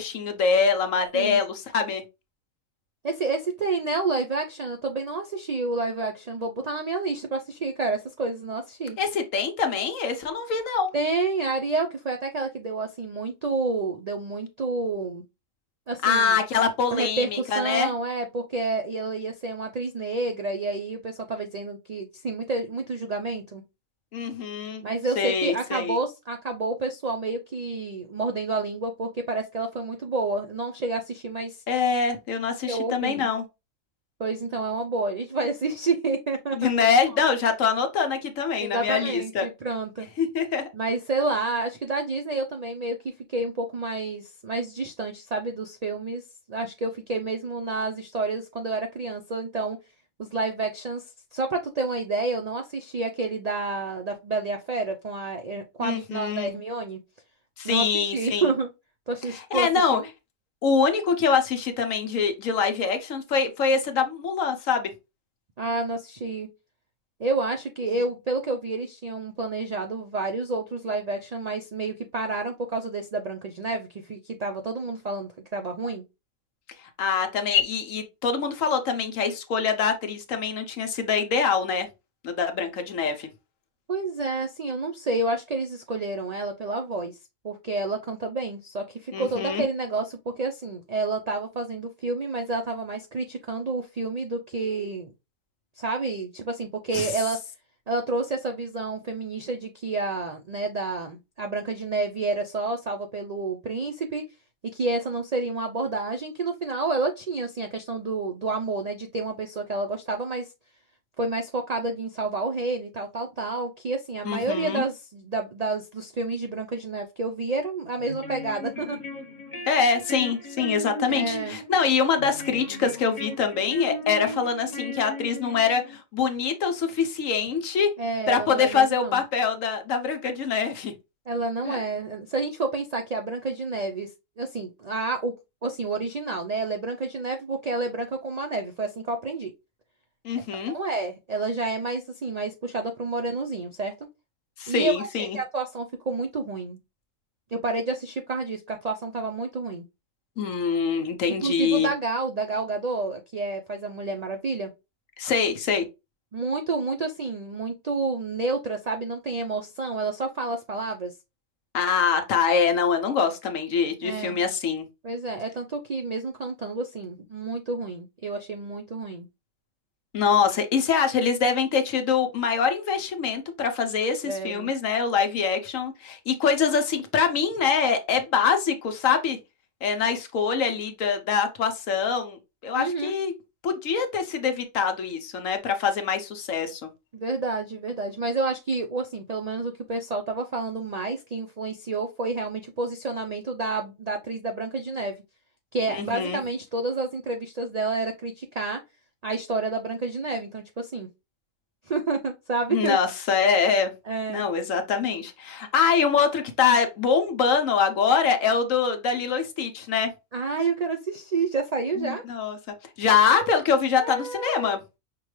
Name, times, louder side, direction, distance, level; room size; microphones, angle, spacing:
voice 1, 0.0-2.0 9.0-10.9 16.0-17.9 24.1-24.8 25.2-26.0 31.7-33.4 36.5-39.5 40.2-40.6 55.8-56.5 57.6-58.5 59.5-60.0 60.6-64.9 77.0-81.9 82.2-83.3 89.1-89.6 96.9-97.1 114.2-114.8 119.7-127.9 128.3-130.9 131.6-131.8 140.2-140.7 144.6-145.4 150.4-151.9 155.2-155.8 161.7-164.8 170.1-179.4 179.8-183.3 183.6-186.9 195.9-196.4 202.7-203.9 204.3-210.1 212.0-212.6 213.0-214.8, left 6 dB, 70° left, 1.1 m, -24 dB
voice 2, 3.0-9.0 10.9-15.2 15.9-16.4 16.9-23.6 24.8-31.6 32.7-33.3 34.2-36.9 38.6-40.1 40.7-43.0 43.3-46.2 46.5-49.8 50.2-51.0 51.3-57.0 57.6-57.8 58.1-58.7 59.1-60.1 65.6-66.5 67.2-76.0 83.9-87.2 87.4-95.1 95.8-97.4 97.9-104.2 104.6-110.5 111.2-119.0 121.1-121.6 128.0-129.2 131.3-134.1 134.4-135.3 135.6-139.5 140.7-143.9 144.7-146.8 147.5-149.8 151.4-154.7 156.3-161.1 164.0-164.4 165.0-169.3 174.2-174.7 182.7-183.2 187.1-195.2 195.7-198.8 199.2-201.1 201.9-203.0 204.1-204.5 210.3-212.2 214.0-214.8, right 3 dB, 70° right, 0.3 m, -29 dB
sound 1, 117.9-126.0, left 1 dB, 35° left, 0.8 m, -36 dB
5.7 x 2.3 x 3.1 m
omnidirectional pair, 1.5 m